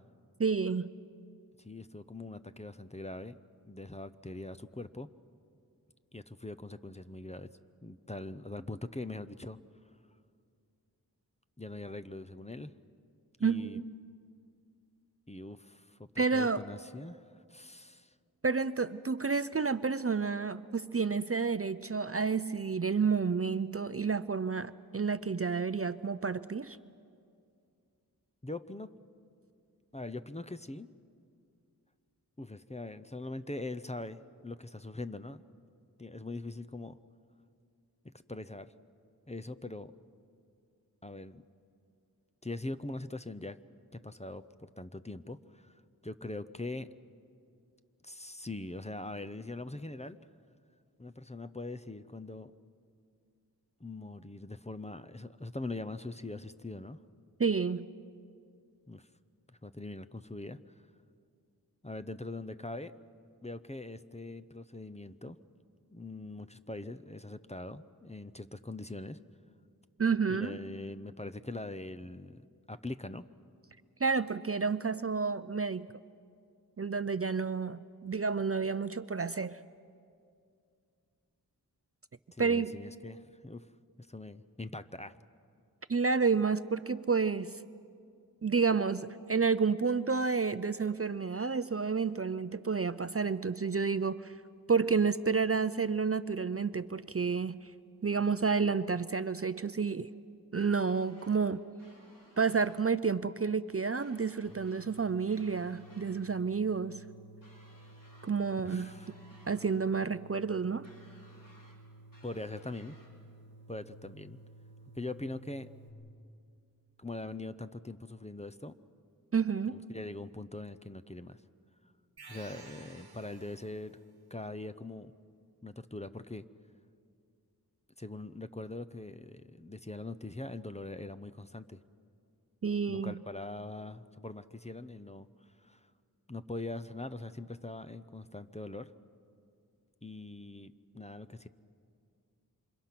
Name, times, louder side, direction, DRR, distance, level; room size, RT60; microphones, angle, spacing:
voice 1, 0.4-0.9 13.4-13.8 16.2-16.6 18.4-26.8 57.4-57.8 70.0-70.6 74.0-75.9 76.8-79.6 82.4-82.8 85.9-87.6 88.4-94.3 94.7-97.7 98.0-100.1 100.5-101.7 102.4-107.0 108.2-108.9 109.5-110.9 119.3-119.8 132.6-133.1, right 5 dB, 40° right, 14 dB, 0.5 m, -30 dB
voice 2, 1.6-3.4 3.6-5.1 6.1-7.5 7.8-9.6 11.6-12.7 13.4-13.8 15.3-17.2 17.5-18.1 28.4-28.9 29.9-31.0 32.4-35.4 36.0-37.0 38.3-38.7 39.3-39.9 41.0-41.5 42.4-43.6 43.9-45.7 46.0-46.9 48.0-50.2 51.0-52.5 53.8-57.0 58.9-59.1 59.5-60.6 61.8-62.9 63.4-65.4 65.9-69.2 70.2-72.4 72.7-73.3 82.3-83.7 84.0-85.2 108.6-109.1 112.2-113.0 113.7-114.4 114.9-115.7 117.0-118.8 119.7-121.4 122.3-124.0 124.3-125.1 125.6-126.5 128.0-131.8 132.9-135.3 135.6-135.9 136.3-138.9 140.0-141.5, left 2 dB, 20° left, 12 dB, 0.7 m, -42 dB
sound 1, 100.6-101.5 101.8-102.8 104.0-104.9 105.3-106.2 107.4-108.3 108.7-109.7 110.8-111.8 112.1-113.1, equal, 60° left, 4.2 m, -61 dB
sound 2, 104.5-115.9, right 2 dB, 75° left, 4.5 m, -54 dB
sound 3, 122.2-124.1, right 3 dB, 80° right, 1.1 m, -53 dB
27.5 x 26.0 x 6.0 m, 2.3 s
wide cardioid pair, 40°, 37 cm